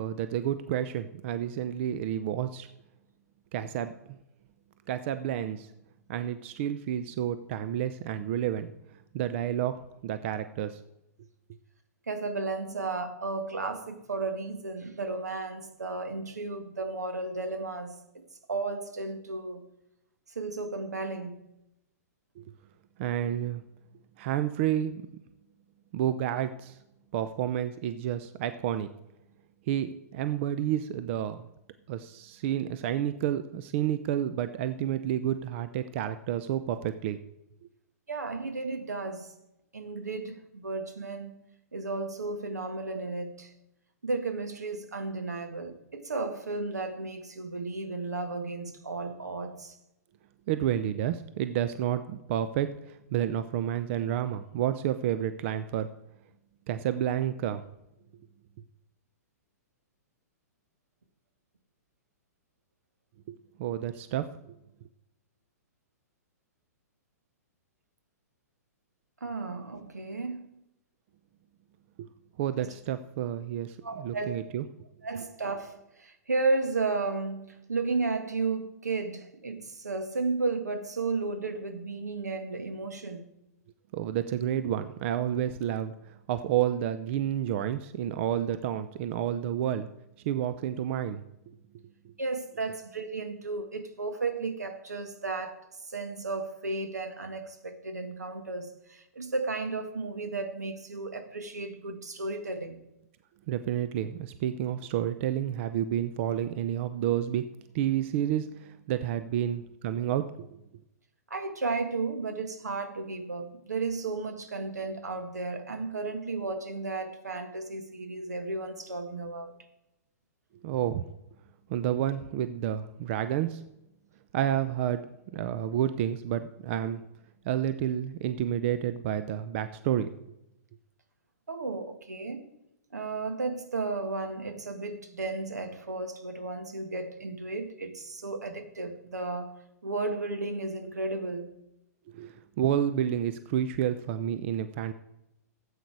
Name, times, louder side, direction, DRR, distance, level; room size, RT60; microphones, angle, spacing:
voice 1, 0.0-2.7 3.5-4.2 4.9-5.7 6.1-8.7 9.1-9.8 10.0-10.8 22.4-22.5 23.0-23.6 24.2-25.0 25.9-26.8 27.1-28.9 29.7-31.5 31.9-37.2 50.5-55.9 56.7-57.6 63.3-64.3 72.0-72.1 72.4-74.7 83.9-89.9 90.2-91.2 103.5-107.4 107.7-110.5 120.6-121.0 121.7-123.6 124.3-125.1 125.3-127.0 127.4-130.1 142.1-144.9, right 11 dB, 50° right, 11 dB, 0.7 m, -30 dB
voice 2, 12.1-18.2 18.5-19.6 20.4-21.4 38.1-39.3 39.7-41.4 41.7-43.5 44.0-49.8 69.2-70.4 72.6-72.7 73.8-74.4 75.0-83.3 92.2-102.8 111.3-119.6 131.5-132.4 132.9-141.5, right 3 dB, 90° right, 6 dB, 1.9 m, -34 dB
14.0 x 8.3 x 4.8 m, 0.87 s
hypercardioid pair, 120°, 9 cm